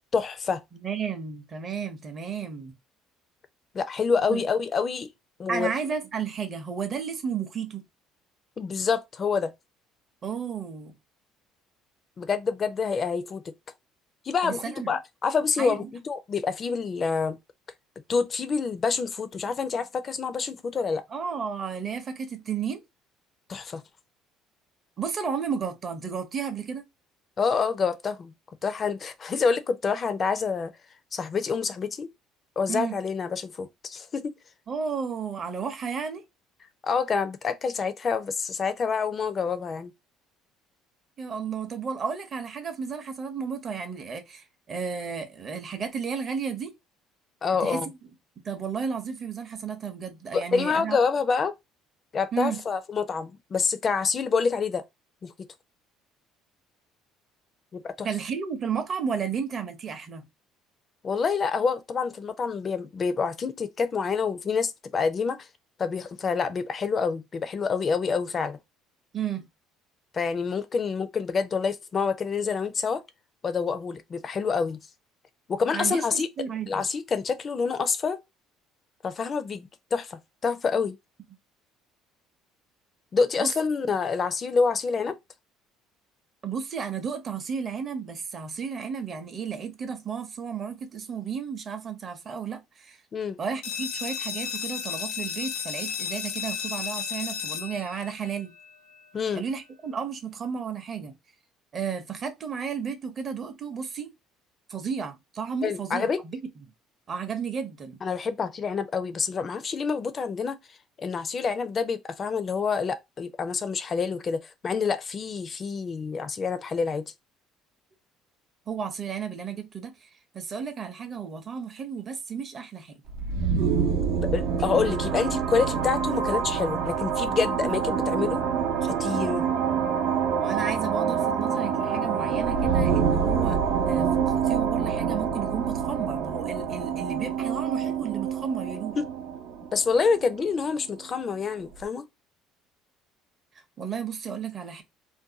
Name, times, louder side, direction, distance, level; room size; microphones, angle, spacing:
voice 1, 0.1-0.6 3.7-5.1 5.4-5.7 8.6-9.5 12.2-13.5 14.3-17.4 18.1-21.0 23.5-23.8 27.4-28.3 28.6-30.7 31.1-32.1 32.6-34.3 36.8-39.9 47.4-47.9 50.3-51.5 52.1-54.8 55.2-55.3 57.7-58.1 61.0-65.4 65.8-68.6 70.1-73.0 73.4-74.8 75.5-76.3 76.7-78.2 79.0-81.0 83.1-85.2 93.1-93.4 99.1-99.4 105.6-106.2 108.0-110.6 111.0-117.0 124.2-128.4 128.8-129.4 139.0-139.1 139.7-142.1, left 5 dB, 30° left, 0.4 m, -27 dB
voice 2, 0.7-2.7 4.3-4.4 5.5-7.8 10.2-10.9 14.4-15.0 15.6-15.9 21.1-22.8 25.0-26.8 32.7-33.0 34.7-36.2 41.2-46.7 47.6-47.9 48.4-51.0 52.3-52.6 58.0-60.3 69.1-69.5 75.7-76.9 83.4-83.5 86.4-93.0 93.4-98.5 99.3-101.1 101.7-104.1 104.7-106.4 107.1-108.0 118.7-119.9 120.3-122.9 130.4-133.6 133.9-139.0 143.8-144.8, right 6 dB, 35° right, 0.7 m, -33 dB
sound 1, 93.6-99.1, left 7 dB, 80° left, 0.5 m, -34 dB
sound 2, 123.1-140.7, right 7 dB, 85° right, 0.7 m, -26 dB
2.6 x 2.2 x 3.8 m
cardioid pair, 130°, 0 cm